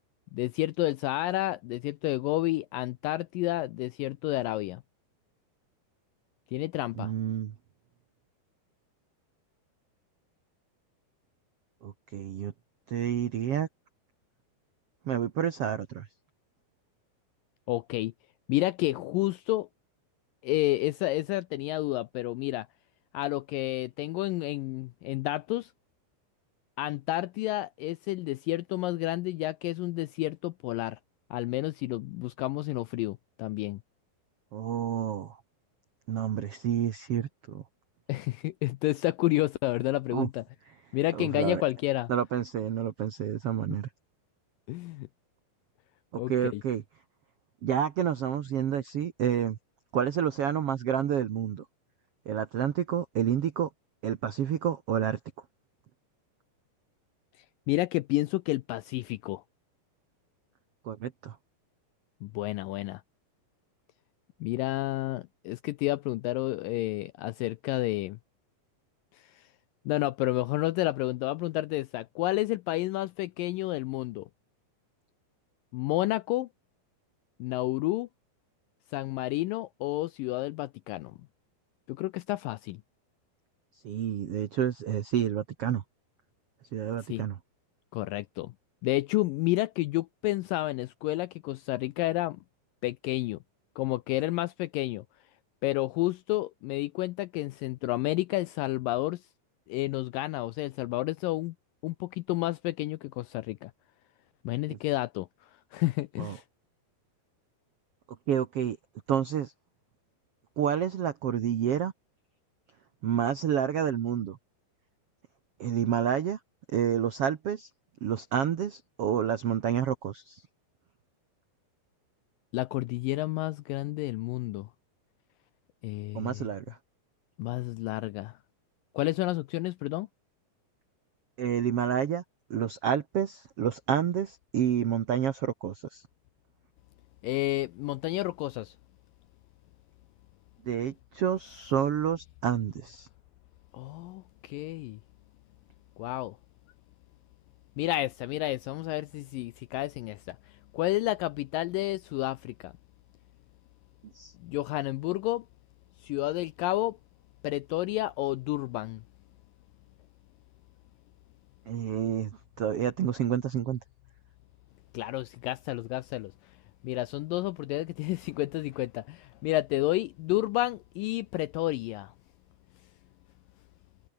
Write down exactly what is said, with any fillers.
Desierto del Sahara, desierto de Gobi, Antártida, desierto de Arabia. Tiene trampa. Mm, ok, yo te diría, me voy por el Sahara otra vez. Ok. Mira que justo eh, esa, esa tenía duda, pero mira, a lo que tengo en, en, en datos, Antártida es el desierto más grande ya que es un desierto polar, al menos si lo buscamos en lo frío también. Oh, no, hombre, sí, es cierto. Entonces está curiosa, ¿verdad? La Uf, pregunta. Mira que uf, la engaña a verdad, cualquiera. no lo pensé, no lo pensé de esa manera. Ok, Ok. ok. Ya que nos estamos yendo así, eh, ¿cuál es el océano más grande del mundo? ¿El Atlántico, el Índico, el Pacífico o el Ártico? Mira que pienso que el Pacífico. Correcto. Buena, buena. Mira, es que te iba a preguntar o- eh, acerca de... No, no, pero mejor no te la pregunto. Voy a preguntarte esta. ¿Cuál es el país más pequeño del mundo? ¿Mónaco, Nauru, San Marino o Ciudad del Vaticano? Yo creo que está fácil. Sí, de hecho es, eh, sí, el Vaticano, la Ciudad del Sí, Vaticano. correcto. De hecho, mira que yo pensaba en la escuela que Costa Rica era pequeño, como que era el más pequeño, pero justo me di cuenta que en Centroamérica El Salvador s- eh, nos gana, o sea, El Salvador es aún un poquito más pequeño que Costa Rica. Imagínate qué dato. Wow. Ok, ok. Entonces, ¿cuál es la cordillera más larga del mundo? ¿El Himalaya, eh, los Alpes, los Andes o las montañas rocosas? La cordillera más grande del mundo, ¿O más eh, larga? más larga. ¿Cuáles son las opciones, perdón? El Himalaya, los Alpes, los Andes y montañas rocosas. Eh, montañas rocosas. De hecho, son los Andes. Ok. Wow. Mira esta, mira esta. Vamos a ver si, si, si caes en esta. ¿Cuál es la capital de Sudáfrica? ¿Johannesburgo, Ciudad del Cabo, Pretoria o Durban? Eh, todavía tengo cincuenta-cincuenta. Claro, sí, gástalos, gástalos. Mira, son dos oportunidades que tienes cincuenta cincuenta. Mira, te doy Durban y Pretoria.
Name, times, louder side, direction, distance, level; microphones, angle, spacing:
voice 1, 0.3-4.8 6.5-7.1 17.7-18.1 18.5-19.7 20.4-22.7 23.1-25.7 26.8-31.0 31.3-33.8 38.1-40.4 40.9-42.1 44.7-45.1 46.2-46.6 57.7-59.4 62.2-63.0 64.4-68.2 69.1-69.4 69.9-74.3 75.7-76.5 77.4-78.1 78.9-81.2 81.9-82.8 87.1-87.2 87.9-88.5 88.8-92.4 92.8-93.4 93.8-95.0 95.6-99.2 99.7-101.5 101.8-103.7 104.4-105.3 105.7-106.4 122.5-124.7 125.8-126.4 127.4-128.4 128.9-130.1 137.2-138.8 143.7-145.0 146.0-146.4 147.8-152.7 154.4-155.5 156.0-157.0 157.4-159.0 164.9-166.3 166.8-172.1, left 18 dB, 80° left, 2.0 m, -30 dB
voice 2, 7.0-7.5 11.8-12.5 12.9-13.7 15.0-16.1 34.5-35.4 36.1-37.6 40.1-40.3 41.1-41.6 42.1-43.9 46.1-46.8 47.6-49.6 49.9-51.6 52.2-53.7 54.0-55.2 60.8-61.4 83.8-85.8 86.7-87.4 104.7-104.8 106.2-106.4 108.3-108.8 109.1-109.5 110.6-111.9 113.0-114.4 115.6-116.4 116.7-117.7 118.0-120.4 126.1-126.8 131.4-132.2 132.5-136.0 140.6-143.1 154.1-154.3 161.7-163.8, right 9 dB, 70° right, 1.4 m, -29 dB
omnidirectional pair, 4.5 m